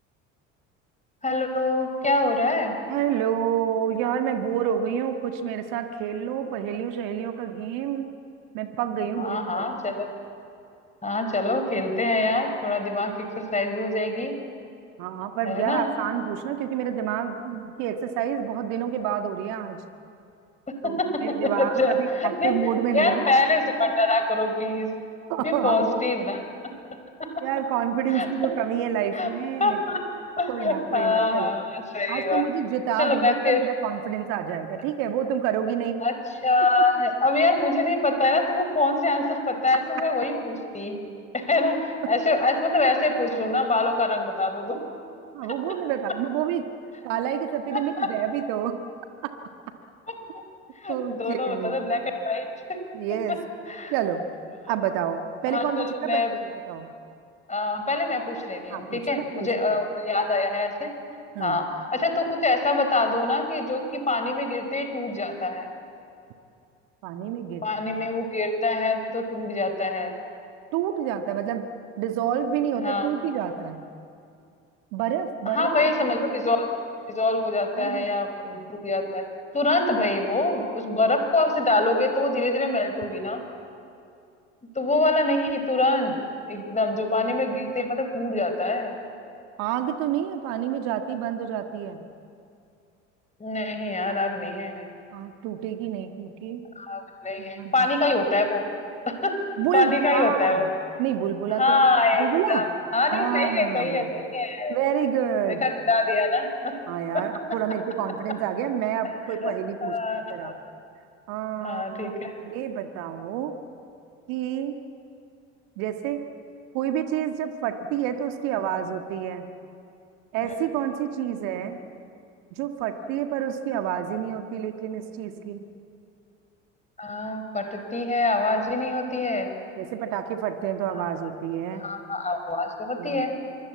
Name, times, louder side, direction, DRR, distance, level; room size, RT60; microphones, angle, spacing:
voice 1, 1.2-2.8 9.2-10.1 11.0-14.3 15.4-15.9 20.7-22.5 22.9-24.9 25.4-26.4 26.9-27.3 28.1-28.3 29.1-29.3 29.6-30.0 30.4-32.4 33.0-33.6 36.0-36.1 36.4-41.0 41.3-44.8 47.7-48.1 50.1-50.4 50.8-52.8 53.3-53.4 53.7-53.9 54.7-54.8 55.5-56.3 57.5-60.9 61.4-65.7 67.6-70.2 72.8-73.1 75.5-76.7 77.1-79.2 79.5-83.4 84.8-86.2 86.5-88.9 93.4-94.9 96.8-98.7 99.1-99.4 99.7-100.7 101.5-102.7 102.9-104.8 105.5-106.8 107.1-107.2 109.4-109.5 109.8-110.5 111.6-112.3 127.0-129.5 131.8-133.3, left 2 dB, 20° left, 6 dB, 5.2 m, -25 dB
voice 2, 2.9-8.1 8.5-9.7 15.0-19.8 20.8-23.3 25.3-25.9 27.4-29.8 30.5-31.5 32.1-36.0 45.3-46.7 47.0-48.8 49.2-49.5 50.9-51.8 52.9-53.4 53.9-54.2 54.7-56.9 58.7-59.5 61.3-61.6 67.0-67.6 70.7-71.6 72.0-73.8 74.9-75.9 77.7-78.3 78.5-78.6 86.5-86.7 89.6-92.0 95.1-96.6 97.4-97.9 99.6-100.7 101.0-101.8 102.1-102.6 103.1-104.2 104.7-105.6 106.9-110.0 110.3-110.5 111.3-112.2 112.4-113.6 114.3-114.8 115.8-116.2 116.7-119.5 120.3-121.8 122.5-125.6 129.8-131.8 133.0-133.3, right 9 dB, 60° right, 6 dB, 1.7 m, -28 dB
26.0 x 23.0 x 8.5 m, 2.5 s
figure-of-eight pair, 60°, 37 cm